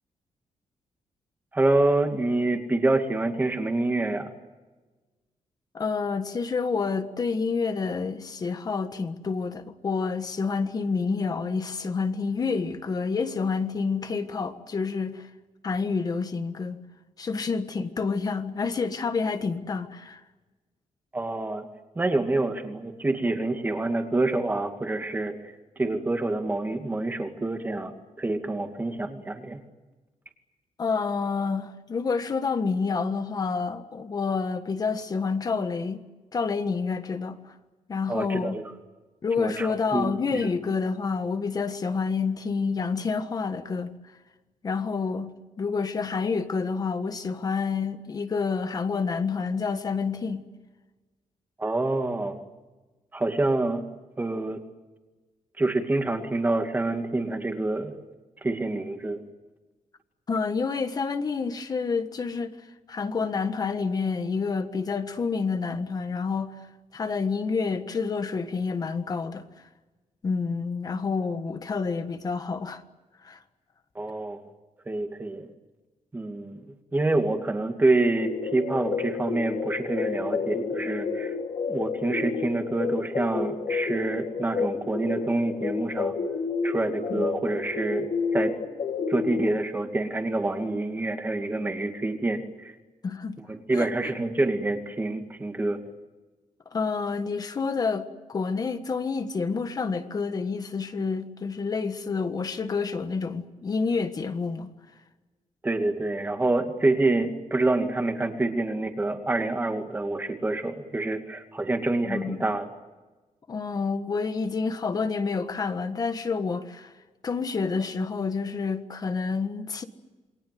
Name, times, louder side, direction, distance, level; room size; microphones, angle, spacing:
voice 1, 1.5-4.3 21.1-21.7 22.0-29.6 38.1-38.7 39.4-40.5 51.6-52.4 53.1-53.8 54.2-54.6 55.6-57.9 58.4-59.2 73.9-74.4 74.9-75.5 76.1-76.6 76.9-81.3 81.7-86.2 86.6-88.1 88.3-88.5 89.1-92.7 93.5-95.8 105.6-112.7, right 2 dB, 15° right, 2.4 m, -27 dB
voice 2, 5.7-15.3 15.6-16.8 17.2-20.2 30.8-36.0 36.3-37.5 37.9-38.6 39.2-43.9 44.6-50.4 60.3-62.6 62.9-66.5 66.9-69.4 70.2-72.8 73.2-73.4 87.1-87.2 93.0-93.4 93.7-93.9 96.7-104.7 112.0-112.5 113.5-116.9 117.2-119.8, left 4 dB, 30° left, 1.5 m, -28 dB
sound 1, 78.2-89.5, left 5 dB, 55° left, 2.9 m, -30 dB
28.0 x 23.0 x 7.8 m
wide cardioid pair, 175°, 12 cm